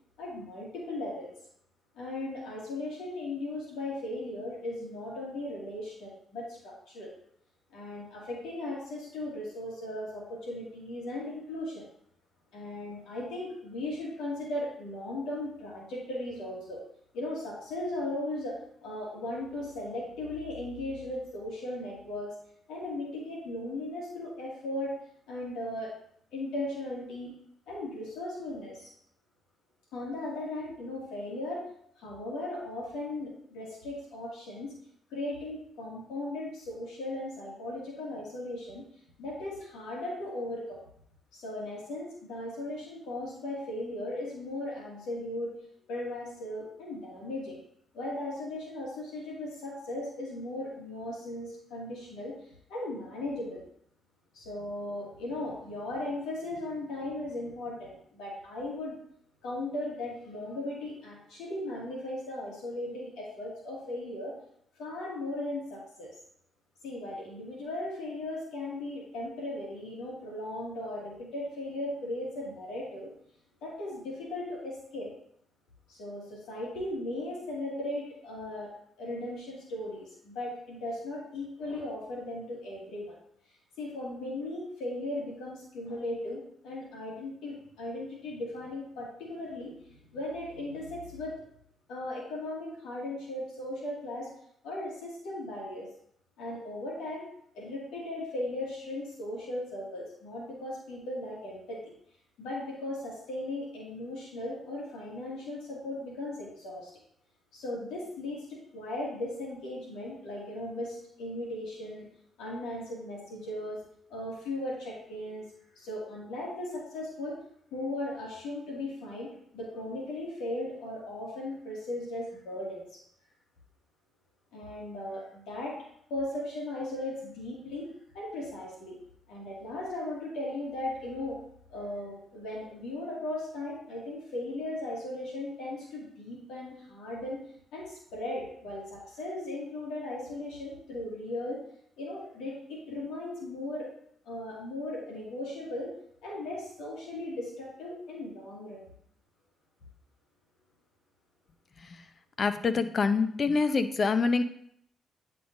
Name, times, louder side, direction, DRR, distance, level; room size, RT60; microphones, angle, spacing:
voice 1, 0.2-1.3 1.9-7.1 7.7-11.9 12.5-16.8 17.1-22.3 22.7-24.9 25.3-25.9 26.3-27.3 27.7-28.9 29.9-31.6 32.0-34.7 35.1-38.8 39.2-40.8 41.3-45.6 45.9-47.6 47.9-52.3 52.7-53.6 54.3-58.9 59.4-64.3 64.8-66.1 66.8-73.1 73.6-75.1 75.9-78.7 79.0-83.2 83.8-91.4 91.9-94.3 94.6-95.9 96.4-97.3 97.5-101.8 102.4-106.9 107.5-112.1 112.4-113.8 114.1-115.5 115.8-117.4 117.7-123.0 124.5-125.8 126.1-129.0 129.3-131.4 131.7-137.4 137.7-141.6 142.0-143.9 144.2-145.9 146.2-148.9, left 1 dB, 85° left, -4 dB, 2.2 m, -37 dB
voice 2, 152.4-154.4, left 4 dB, 50° left, 11 dB, 0.6 m, -26 dB
10.0 x 5.5 x 2.7 m, 0.69 s
supercardioid pair, 60°, 0 cm